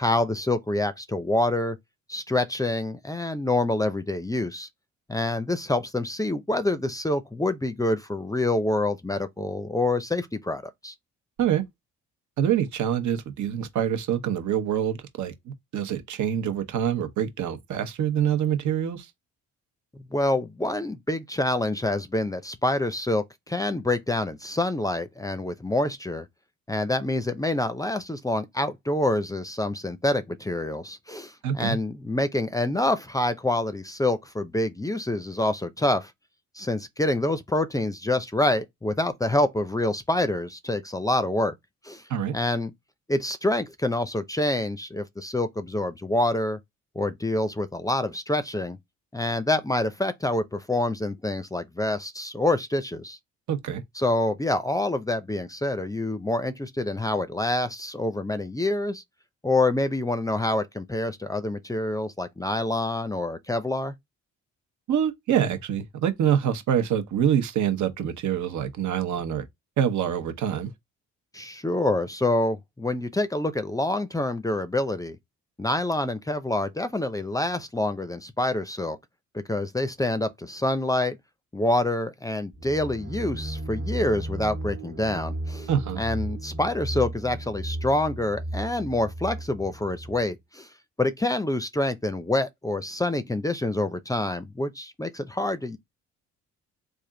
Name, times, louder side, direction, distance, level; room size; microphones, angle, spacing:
voice 1, 0.0-1.8 2.1-4.7 5.1-10.9 19.9-26.3 26.7-36.1 36.6-41.5 41.8-42.0 42.3-42.7 43.1-46.6 47.0-48.8 49.1-53.2 54.0-59.0 59.4-63.9 71.3-75.2 75.6-79.0 79.3-81.2 81.5-85.7 86.0-90.7 91.0-95.8, left 2 dB, 10° left, 0.5 m, -26 dB
voice 2, 12.4-15.3 15.7-19.1 31.4-31.8 42.1-42.4 53.5-53.8 64.9-69.5 69.8-70.7 85.7-86.0, right 9 dB, 70° right, 1.0 m, -25 dB
sound 1, 82.5-90.2, right 1 dB, 45° right, 1.1 m, -34 dB
3.5 x 2.5 x 3.7 m
cardioid pair, 90°, 30 cm